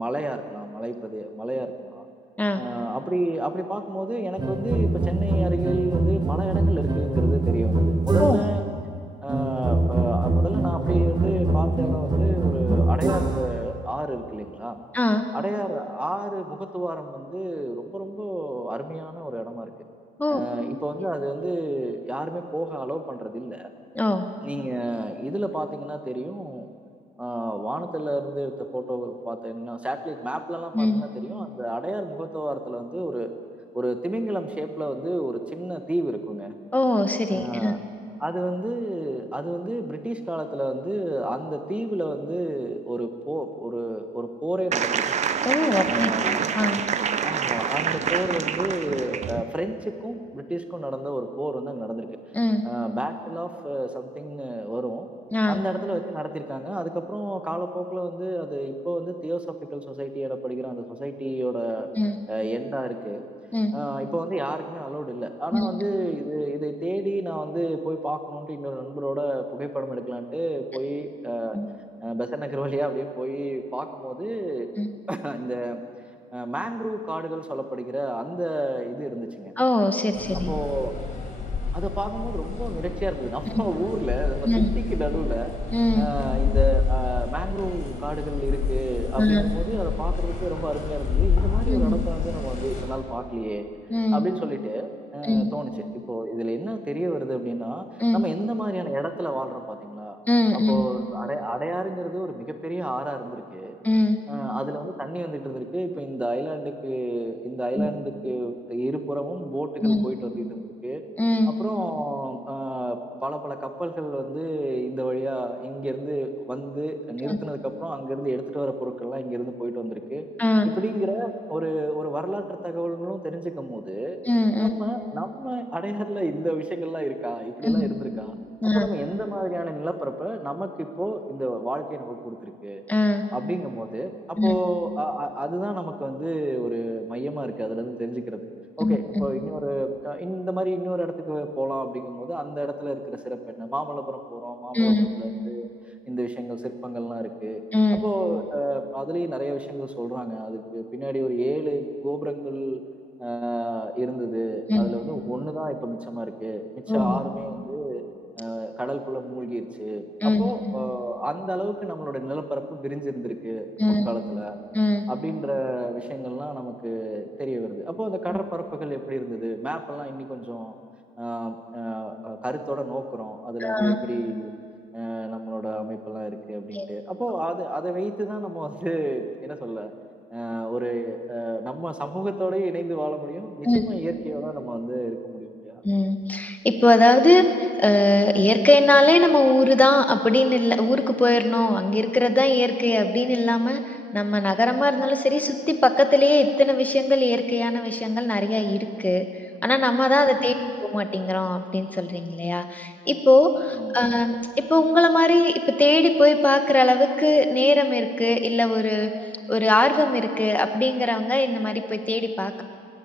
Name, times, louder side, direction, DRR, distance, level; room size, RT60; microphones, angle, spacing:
voice 1, 0.0-2.0 2.5-8.6 9.2-14.8 15.3-19.7 20.3-23.7 24.4-26.7 27.2-33.3 33.7-36.6 37.3-37.8 38.2-45.0 45.8-46.4 47.2-52.1 52.6-55.1 55.5-61.9 62.3-63.2 63.7-71.6 72.0-74.7 75.1-75.8 76.3-79.5 80.3-80.9 81.7-84.5 84.7-85.5 85.9-93.6 94.1-97.8 98.1-100.2 100.5-103.8 104.3-111.0 111.5-120.2 120.6-124.2 124.6-128.3 128.6-132.8 133.3-138.4 138.8-145.7 146.1-147.6 147.9-152.8 153.2-158.0 158.4-164.6 165.1-170.7 171.2-174.5 174.9-179.9 180.3-185.8 200.3-200.7 203.7-204.1, right 1 dB, 5° right, 6 dB, 1.4 m, -30 dB
sound 1, 4.4-8.6 9.3-13.6, right 2 dB, 25° right, 2.2 m, -23 dB
voice 2, 36.7-37.7 45.4-46.8 52.3-52.6 55.3-55.6 62.0-62.2 63.5-63.7 65.5-65.7 71.5-71.7 74.8-74.9 79.6-80.5 84.4-84.7 85.7-86.1 89.2-89.5 91.7-92.0 93.9-94.2 95.2-95.5 98.0-98.2 100.3-100.9 103.8-104.2 107.8-107.9 109.8-110.1 111.2-111.5 117.2-117.4 120.4-120.7 124.3-124.7 127.6-127.9 128.6-128.9 132.9-133.2 134.4-134.6 138.8-139.3 144.7-145.1 147.7-148.0 154.7-154.9 156.9-157.2 160.2-160.5 163.8-164.1 164.7-165.0 173.6-174.0 176.7-176.9 183.6-183.8 185.8-199.2 199.6-200.5 200.8-204.3 204.7-209.1 209.5-212.6, left 1 dB, 10° left, 6 dB, 1.8 m, -20 dB
sound 2, 44.7-49.4, right 7 dB, 45° right, 1.0 m, -26 dB
sound 3, 80.1-92.8, left 4 dB, 50° left, 5.6 m, -27 dB
21.0 x 17.5 x 8.2 m, 2.3 s
cardioid pair, 110°, 17 cm